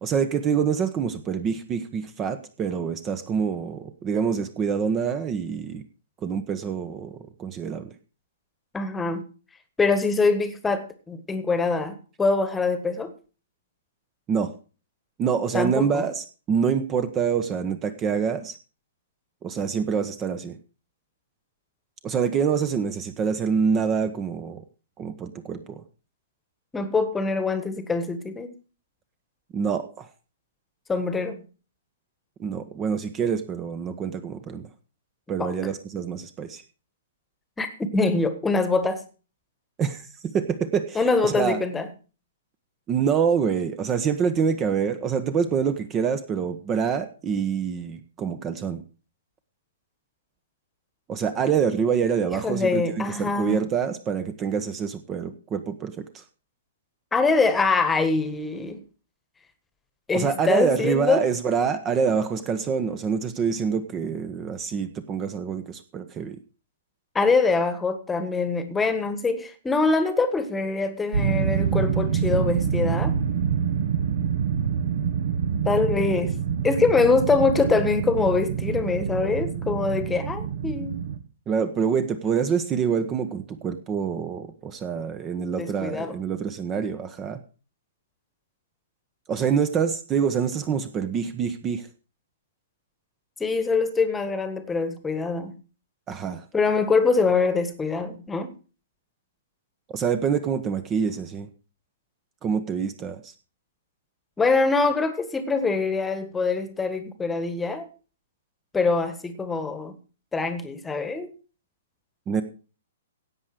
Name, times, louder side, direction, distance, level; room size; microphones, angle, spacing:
voice 1, 0.0-5.8 6.2-7.9 14.3-14.5 15.2-18.6 19.4-20.6 22.0-24.6 25.0-25.8 29.5-30.1 32.4-34.6 35.3-36.6 39.8-40.1 40.3-41.6 42.9-48.8 51.1-56.2 60.1-66.4 81.5-87.4 89.3-91.9 96.1-96.4 99.9-101.5 102.4-103.3 112.3-112.4, right 6 dB, 20° right, 1.2 m, -26 dB
voice 2, 8.7-9.2 9.8-13.1 15.5-16.0 26.7-28.5 30.9-31.4 35.4-35.5 37.6-39.0 40.9-41.9 52.4-53.6 57.1-58.8 60.1-61.2 67.1-73.1 75.6-76.4 76.6-81.0 85.6-86.1 93.4-95.6 96.5-98.5 104.4-107.9 108.7-109.9 110.3-111.3, left 4 dB, 10° left, 1.6 m, -24 dB
sound 1, 71.1-81.2, right 7 dB, 50° right, 1.5 m, -26 dB
16.5 x 8.8 x 4.9 m
figure-of-eight pair, 115°, 0 cm